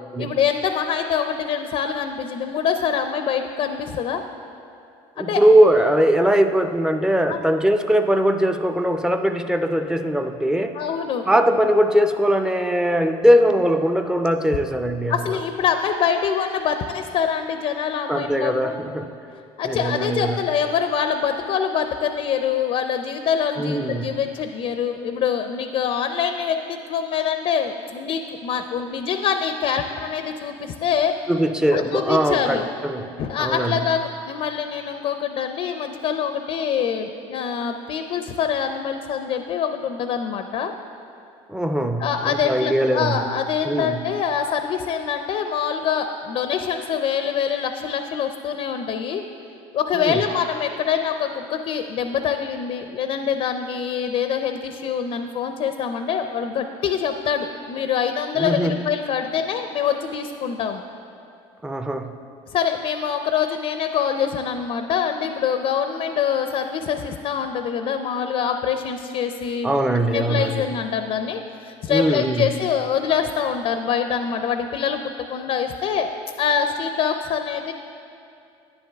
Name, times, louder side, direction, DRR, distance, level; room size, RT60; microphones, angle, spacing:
voice 1, 0.2-4.2 5.2-5.4 7.3-7.5 10.7-11.3 15.1-18.7 19.6-31.1 31.7-32.6 33.2-40.7 42.0-49.2 49.7-60.8 62.5-69.7 70.1-76.1 76.4-77.7, left 7 dB, 55° left, 7 dB, 0.5 m, -25 dB
voice 2, 5.2-10.8 11.3-15.4 18.1-19.1 19.6-20.4 23.6-24.1 31.3-33.1 33.4-33.8 41.5-43.2 43.7-44.0 49.9-50.2 58.4-58.8 61.6-62.1 69.6-70.6 71.9-72.5, equal, 5° right, 7 dB, 0.5 m, -20 dB
9.8 x 9.7 x 3.5 m, 2.6 s
cardioid pair, 110°, 12 cm